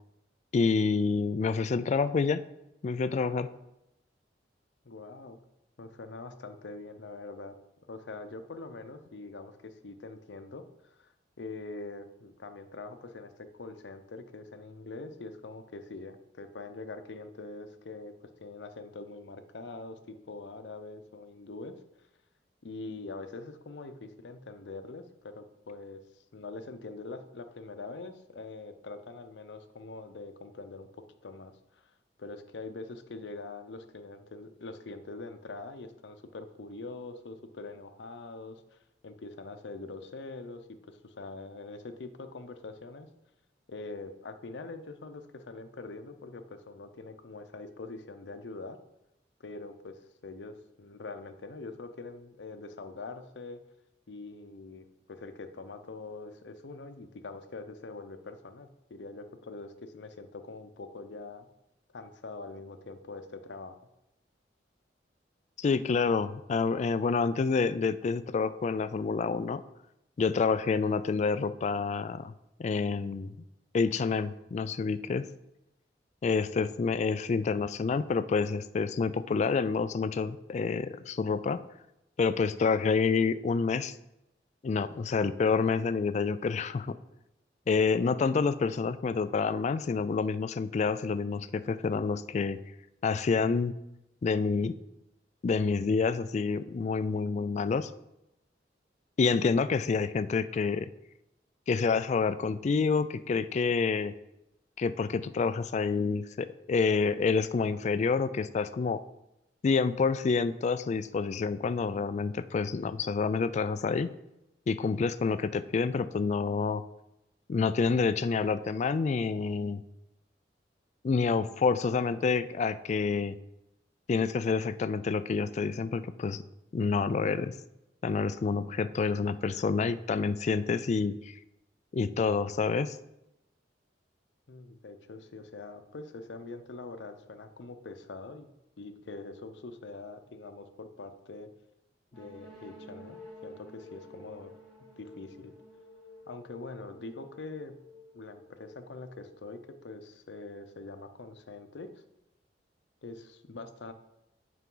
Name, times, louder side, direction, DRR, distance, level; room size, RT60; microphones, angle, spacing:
voice 1, 0.5-2.4 2.8-3.5 65.6-69.6 70.2-72.3 72.6-73.3 73.7-75.3 76.2-81.6 82.2-83.9 84.6-87.0 87.7-92.6 93.0-93.7 94.2-94.7 95.4-97.9 99.2-100.9 101.7-104.1 104.8-109.0 109.6-114.1 114.7-116.8 117.5-119.8 121.0-123.4 124.1-126.4 126.7-127.6 128.0-131.2 131.9-133.0, left 4 dB, 40° left, 14 dB, 0.3 m, -28 dB
voice 2, 4.8-5.4 5.8-7.6 7.9-11.1 11.4-18.1 18.4-21.8 22.6-31.8 32.2-43.1 43.7-48.8 49.4-53.6 54.1-61.5 61.9-63.8 134.5-138.5 138.8-141.5 142.1-144.5 145.0-145.5 146.3-147.7 148.1-151.9 153.0-153.9, left 3 dB, 80° left, 8 dB, 0.6 m, -44 dB
sound 1, 142.1-149.8, left 1 dB, 5° left, 2.2 m, -52 dB
8.3 x 5.0 x 3.8 m, 0.88 s
head